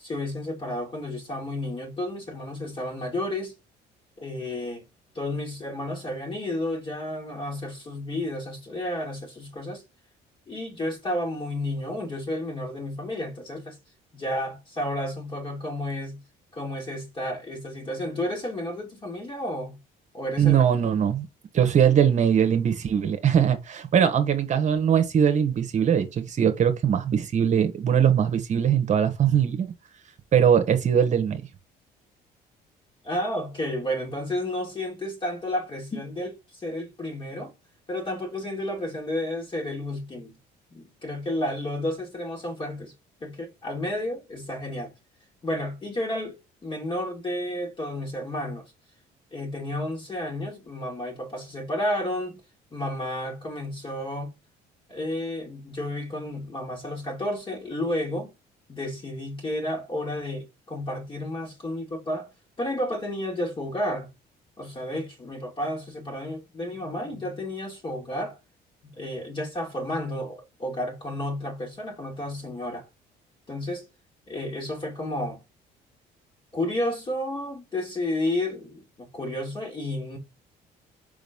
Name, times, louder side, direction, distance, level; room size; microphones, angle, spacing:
voice 1, 0.0-3.5 4.2-4.8 5.1-9.8 10.5-13.8 14.1-16.2 16.5-19.8 20.1-20.6 33.0-37.5 37.9-40.3 40.7-42.9 43.2-44.9 45.4-46.4 46.6-48.7 49.3-52.4 52.7-54.3 54.9-58.3 58.7-64.1 64.6-68.4 68.9-72.9 73.5-73.9 74.3-75.4 76.5-80.2, left 1 dB, 30° left, 2.7 m, -31 dB
voice 2, 20.4-21.3 21.5-29.7 30.3-31.4, right 8 dB, 45° right, 1.1 m, -21 dB
5.1 x 4.0 x 5.2 m
cardioid pair, 110°, 17 cm